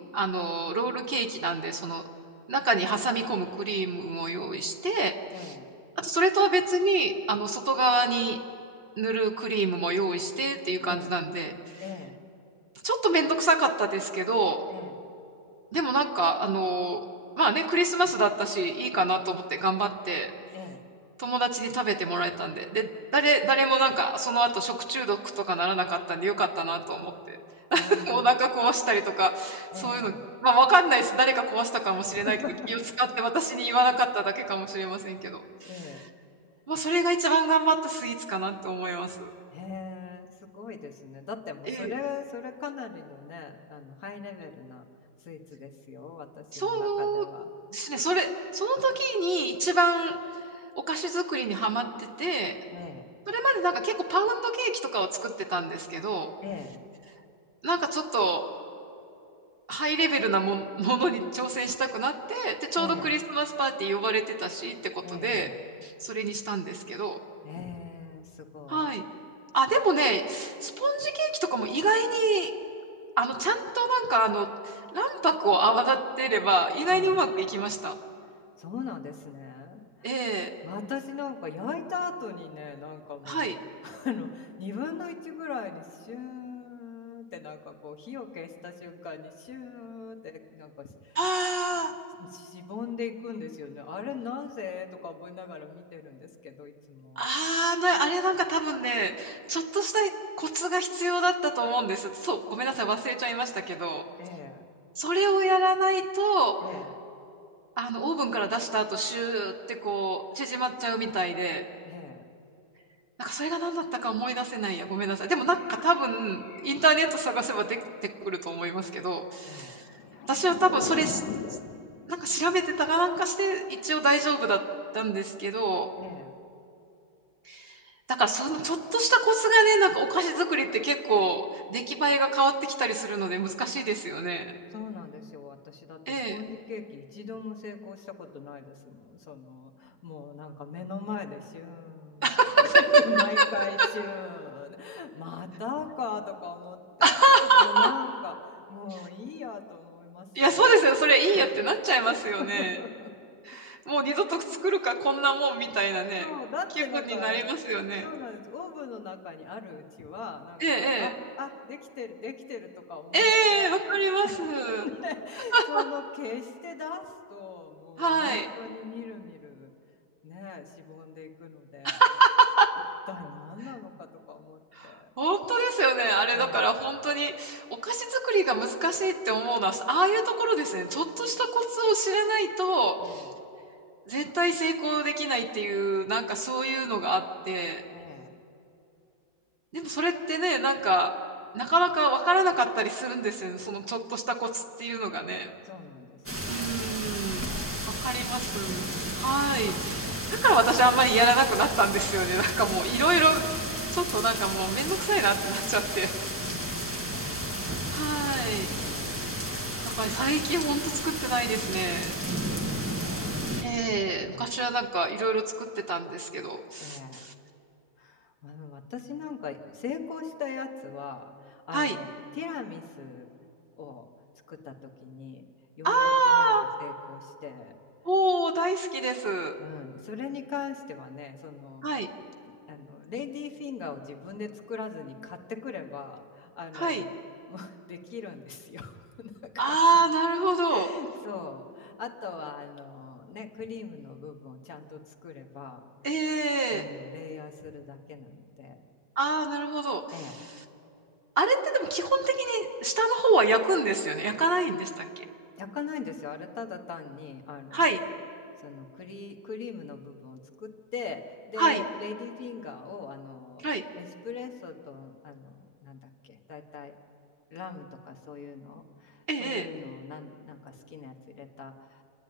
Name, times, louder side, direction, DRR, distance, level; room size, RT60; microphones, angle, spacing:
voice 1, 0.1-2.0 2.5-5.1 5.4-5.5 6.0-8.4 9.0-11.8 12.8-14.6 15.7-17.0 17.4-20.3 21.2-27.4 27.7-30.1 30.4-32.4 32.7-35.7 36.7-39.3 41.7-41.9 46.5-47.2 47.7-50.2 50.9-52.6 53.3-56.3 57.6-58.4 59.7-65.5 66.0-67.2 68.7-69.0 69.5-72.5 73.2-77.9 80.0-80.5 83.3-83.5 91.2-91.9 97.2-100.1 100.4-104.0 105.0-106.5 107.8-111.6 113.2-117.8 118.2-119.8 120.3-121.2 122.1-124.6 124.9-125.9 127.5-127.8 128.1-134.5 136.1-136.4 142.2-142.7 143.4-143.5 143.8-143.9 147.0-147.9 150.4-152.8 153.5-156.3 157.1-158.1 160.6-161.1 163.1-164.9 165.5-165.8 168.0-168.5 171.8-172.7 174.8-183.3 184.1-187.8 189.7-191.1 191.5-195.5 196.5-197.7 198.0-198.8 199.1-203.6 203.9-206.1 207.9-208.7 209.9-212.1 213.6-217.3 221.7-222.0 225.8-226.6 228.0-229.5 231.8-232.1 236.7-237.0 239.6-240.9 246.0-246.8 249.2-250.0 251.4-255.1 257.7-258.0 261.6-261.8 263.6-263.8 269.3-269.7, right 2 dB, 40° right, 5 dB, 1.0 m, -26 dB
voice 2, 5.3-5.7 10.8-11.1 11.8-12.1 14.7-15.0 20.5-20.8 27.7-28.3 29.7-30.2 32.1-32.5 33.6-34.0 35.6-36.0 39.5-44.9 45.2-47.5 52.7-53.0 56.4-56.8 62.8-63.1 65.0-65.5 67.4-68.9 76.9-77.2 78.6-80.2 80.6-83.5 83.8-91.2 91.7-91.8 92.2-97.2 104.2-104.6 106.6-106.9 111.8-112.2 119.5-119.8 126.0-126.3 134.7-147.2 147.6-150.7 151.3-151.5 152.1-153.1 154.3-154.6 155.6-155.8 156.2-157.5 157.9-164.5 164.8-169.7 170.2-172.0 173.1-175.1 176.3-176.7 183.0-183.3 187.9-188.3 195.6-196.4 197.4-198.2 199.9-200.3 206.4-207.5 208.7-209.3 212.3-213.4 214.2-214.6 216.8-217.2 218.0-223.3 223.8-224.0 224.5-225.4 225.8-226.5 226.8-227.7 229.6-231.8 232.7-237.1 237.5-239.8 240.7-245.8 246.7-248.8 250.1-250.4 255.6-257.9 258.6-263.7 263.9-266.9 267.5-272.0, left 6 dB, 60° left, 4 dB, 1.7 m, -40 dB
sound 1, 115.3-117.3 119.9-122.9, left 9 dB, 80° left, 1.3 m, -39 dB
sound 2, 196.3-213.6, right 1 dB, 10° right, 1.7 m, -33 dB
29.0 x 10.5 x 9.2 m, 2.8 s
omnidirectional pair, 1.8 m